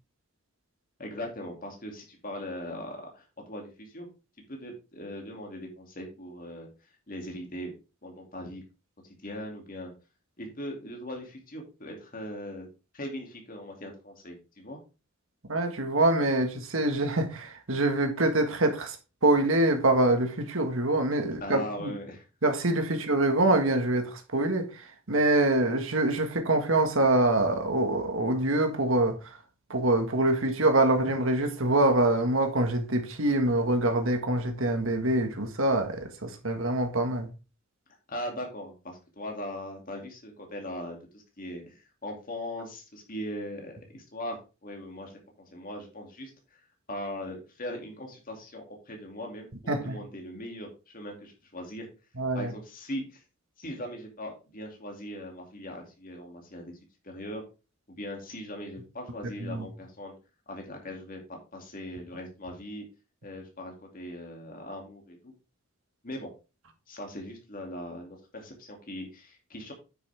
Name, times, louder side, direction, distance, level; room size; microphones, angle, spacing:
voice 1, 1.0-4.1 4.5-6.7 7.1-7.7 8.0-8.6 9.0-9.9 10.4-12.7 12.9-14.8 21.4-22.3 38.1-51.8 52.3-53.2 53.6-56.7 57.0-57.4 58.0-60.1 60.5-62.8 63.2-65.3 66.0-66.3 66.9-69.7, left 1 dB, 40° left, 2.5 m, -40 dB
voice 2, 15.5-19.0 19.2-22.0 22.4-24.7 25.1-29.2 29.7-37.3 49.7-50.0 52.2-52.5 59.4-59.7, right 2 dB, 70° right, 1.7 m, -25 dB
9.5 x 6.3 x 3.5 m
head